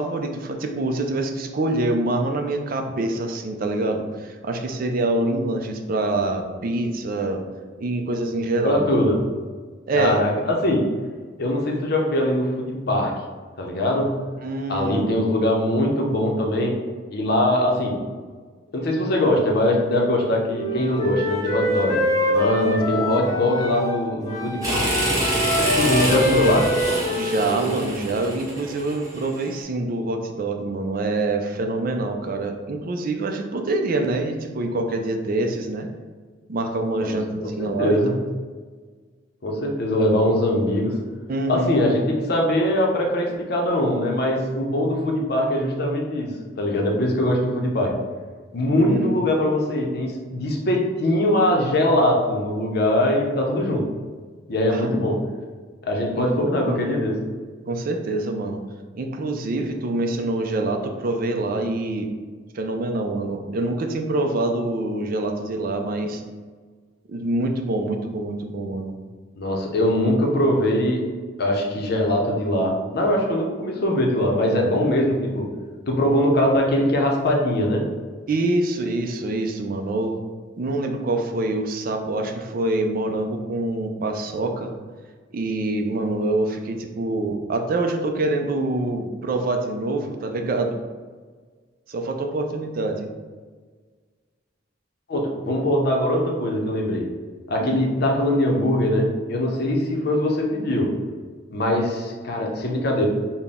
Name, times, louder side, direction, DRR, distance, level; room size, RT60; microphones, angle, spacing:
voice 1, 0.0-7.4 7.8-8.9 9.9-10.2 14.4-15.1 22.6-22.8 27.2-35.9 36.5-38.0 41.3-41.7 48.7-49.2 54.7-55.1 56.2-56.3 56.7-57.0 57.7-58.6 58.9-62.1 62.5-66.2 67.1-68.9 78.3-80.2 80.6-84.7 85.3-90.8 91.9-93.1 97.6-97.8, right 2 dB, 50° right, 4 dB, 0.4 m, -25 dB
voice 2, 8.6-9.2 9.9-10.9 11.4-13.1 13.6-14.2 14.7-16.8 17.1-18.0 18.7-25.2 25.6-26.7 37.0-38.2 39.4-41.0 41.5-48.0 48.5-53.9 54.5-55.2 55.8-57.2 69.4-71.1 71.4-75.5 75.9-77.9 95.1-97.1 97.5-100.9 101.5-103.1, left 1 dB, 55° left, 0 dB, 0.7 m, -22 dB
Wind instrument woodwind instrument, 20.5-24.0 24.2-27.8, left 1 dB, 20° left, 0.8 m, -25 dB
sound 1, 24.6-29.5, right 1 dB, 15° right, 1.0 m, -26 dB
4.1 x 2.2 x 3.5 m, 1.5 s
head